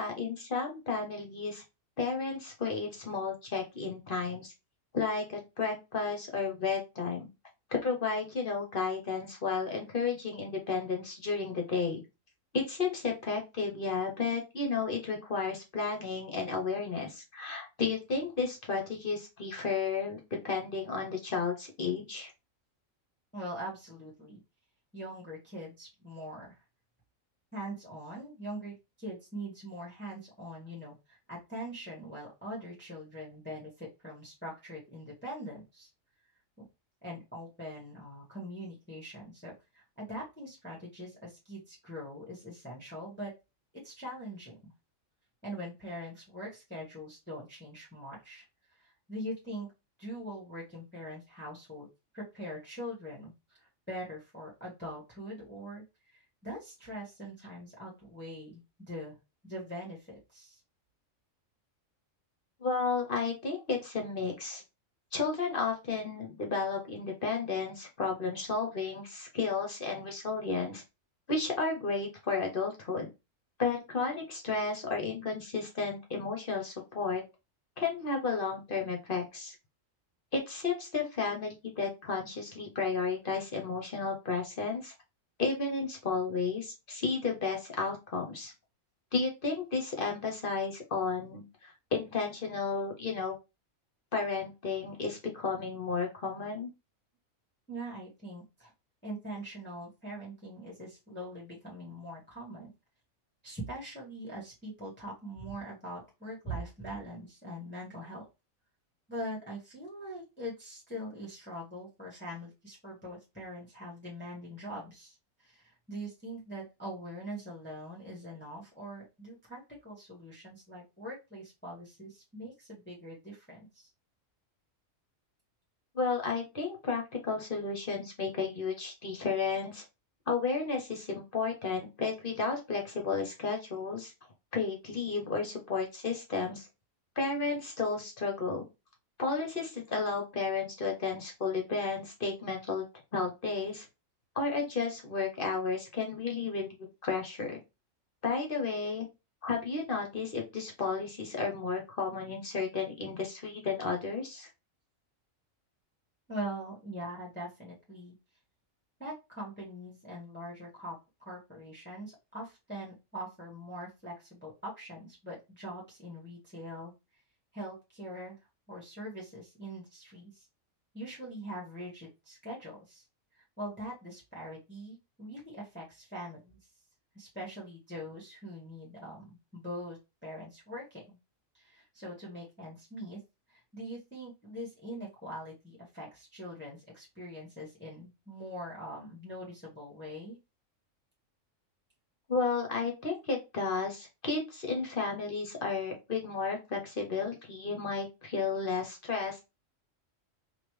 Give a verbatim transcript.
Uh, in some families, parents create small check-in times, like at breakfast or bedtime, to provide, you know, guidance while encouraging independence during the day. It seems effective, yeah, but you know, it requires planning and awareness. Do you think these strategies differ depending on the child's age? Well, absolutely. Younger kids more hands-on. Younger kids needs more hands-on, you know, attention, while other children benefit from structured independence and open uh, communication. So, adapting strategies as kids grow is essential, but it's challenging. And when parents' work schedules don't change much, do you think dual working parent household prepare children better for adulthood, or does stress sometimes outweigh the the benefits? Well, I think it's a mix. Children often develop independence, problem solving skills, and resilience, which are great for adulthood. But chronic stress or inconsistent emotional support can have a long term effects. It seems the family that consciously prioritize emotional presence, even in small ways, see the best outcomes. Do you think this emphasize on intentional, you know, parenting is becoming more common? Yeah, I think intentional parenting is slowly becoming more common, especially as people talk more about work-life balance and mental health. But I feel like it's still a struggle for families where both parents have demanding jobs. Do you think that awareness alone is enough, or do practical solutions like workplace policies makes a bigger difference? Well, I think practical solutions make a huge difference. Awareness is important, but without flexible schedules, paid leave, or support systems, parents still struggle. Policies that allow parents to attend school events, take mental health days, or adjust work hours can really relieve pressure. By the way, have you noticed if these policies are more common in certain industry than others? Well, yeah, definitely. Tech companies and larger corp- corporations often offer more flexible options, but jobs in retail, healthcare, or services industries usually have rigid schedules. Well, that disparity really affects families, especially those who need um, both parents working. So, to make ends meet, do you think this inequality affects children's experiences in more um, noticeable way? Well, I think it does. Kids in families are with more flexibility might feel less stressed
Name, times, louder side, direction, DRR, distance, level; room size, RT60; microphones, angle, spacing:
voice 1, 0.0-1.6 2.0-4.5 4.9-7.3 7.7-12.0 12.5-20.2 20.4-22.3 62.6-64.6 65.1-70.8 71.3-73.1 73.6-77.2 77.8-79.5 80.3-84.9 85.4-88.5 89.1-93.3 94.1-96.7 125.9-129.8 130.3-134.1 134.5-136.7 137.2-138.6 139.2-142.9 143.1-143.9 144.4-147.6 148.2-149.1 149.4-154.5 192.3-199.4, left 4 dB, 45° left, 2 dB, 0.9 m, -33 dB
voice 2, 23.3-24.4 24.9-26.6 27.5-35.9 36.6-36.7 37.0-43.3 43.8-44.7 45.4-48.5 48.8-49.7 50.0-51.9 52.1-59.2 59.4-60.6 97.7-98.7 99.0-102.7 103.4-108.3 109.1-123.9 156.3-158.1 159.0-160.9 161.2-166.9 167.5-168.4 168.7-170.4 170.9-173.0 173.4-176.6 177.1-181.2 181.5-183.2 183.5-190.4, equal, 10° left, -5 dB, 1.1 m, -43 dB
5.0 x 2.6 x 3.1 m, 0.26 s
omnidirectional pair, 1.4 m